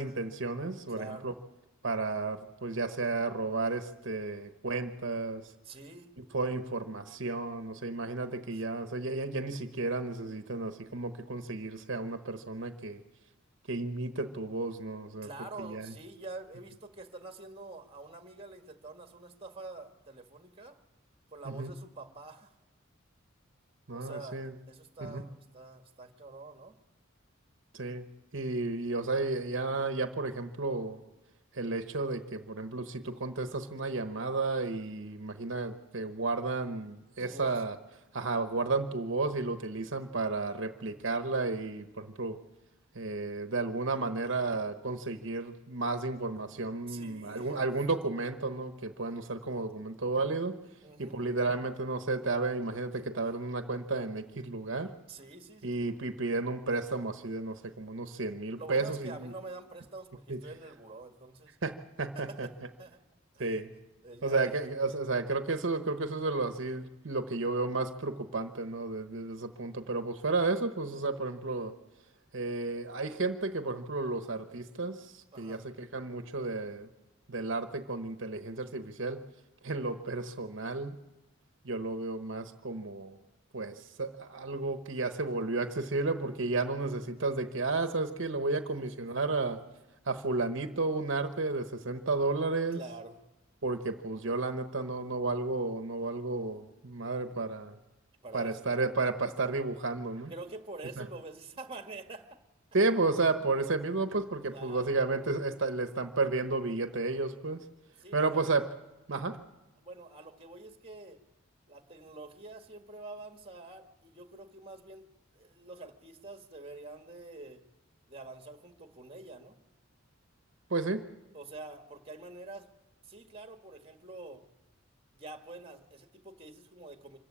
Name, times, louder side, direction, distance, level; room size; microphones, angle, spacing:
voice 1, 0.0-1.3 1.8-5.5 6.2-13.0 13.7-15.3 15.6-15.9 21.4-21.7 23.9-24.5 25.0-25.3 27.7-28.1 28.3-31.0 31.5-37.7 38.1-42.4 42.9-50.6 51.0-54.9 55.6-59.3 60.3-60.4 61.6-62.5 63.4-63.7 64.2-71.7 72.3-76.9 77.3-79.2 79.6-81.0 81.6-83.2 83.5-89.6 90.1-92.8 93.6-97.8 98.3-100.3 101.0-101.1 102.7-107.6 108.1-108.7 109.1-109.4 120.7-121.0, right 3 dB, 65° right, 1.0 m, -32 dB
voice 2, 0.9-1.4 5.6-6.2 8.5-8.6 15.2-20.8 21.3-22.5 23.9-26.8 37.2-37.6 46.9-47.7 50.8-51.3 55.1-56.0 58.6-61.6 62.1-63.0 63.3-63.6 64.0-64.8 75.3-75.7 88.7-89.3 92.7-93.2 98.2-98.7 100.3-102.4 104.5-105.0 108.0-108.4 109.8-111.2 111.7-115.1 115.3-117.6 118.1-119.6 121.3-122.7 123.0-124.5 125.1-127.2, right 3 dB, 25° right, 1.7 m, -47 dB
25.5 x 14.5 x 8.6 m
head